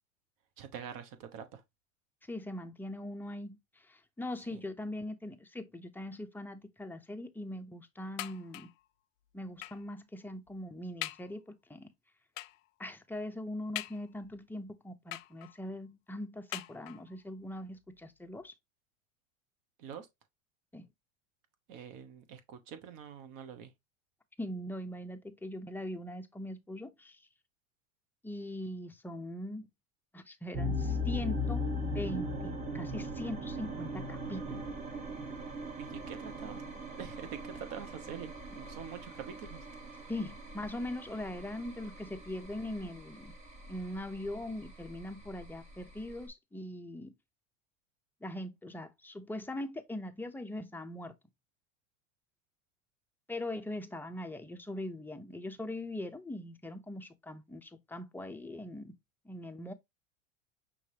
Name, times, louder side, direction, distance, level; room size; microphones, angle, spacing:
voice 1, 0.6-1.6 4.5-4.6 19.8-20.1 21.7-23.7 35.7-36.6 37.0-39.7, right 8 dB, 50° right, 1.3 m, -45 dB
voice 2, 2.3-8.7 9.3-11.9 12.8-18.5 20.7-20.9 24.4-27.2 28.2-29.7 30.1-34.6 40.1-43.3 43.7-47.1 48.2-51.1 53.3-58.9 59.2-59.7, left 1 dB, 5° left, 0.5 m, -41 dB
sound 1, 8.2-8.9 9.6-9.9 10.5-10.6 11.0-11.4 12.4-12.7 13.8-14.4 15.1-15.7 16.5-17.2 18.0-18.1 18.4-18.5, left 17 dB, 75° left, 0.5 m, -43 dB
sound 2, 30.5-46.3, left 1 dB, 15° right, 1.5 m, -39 dB
5.9 x 3.1 x 2.8 m
hypercardioid pair, 100°, 40 cm